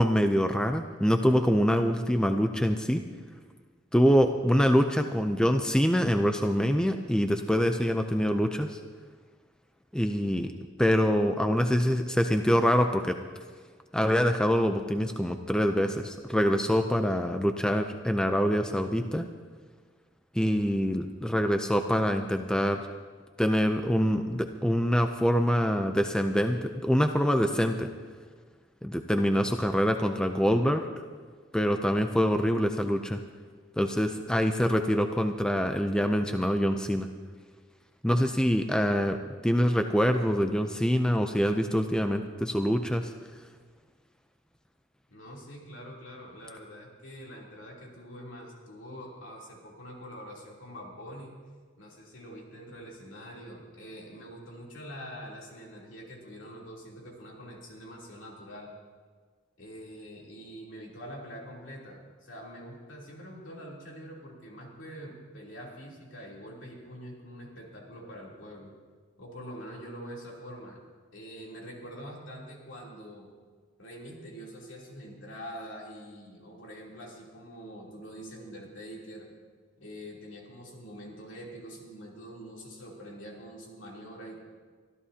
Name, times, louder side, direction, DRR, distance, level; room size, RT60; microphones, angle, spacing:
voice 1, 0.0-3.0 3.9-8.8 9.9-10.5 10.8-13.2 13.9-19.3 20.3-22.8 23.4-27.9 28.8-30.8 31.5-33.2 33.8-37.1 38.0-39.2 39.4-43.1, equal, 5° left, 6 dB, 0.5 m, -25 dB
voice 2, 45.1-51.3 51.8-58.7 59.6-68.7 69.2-70.8 71.1-73.3 73.8-79.3 79.8-84.4, equal, 65° left, -3 dB, 3.2 m, -45 dB
25.0 x 14.0 x 2.8 m, 1.5 s
head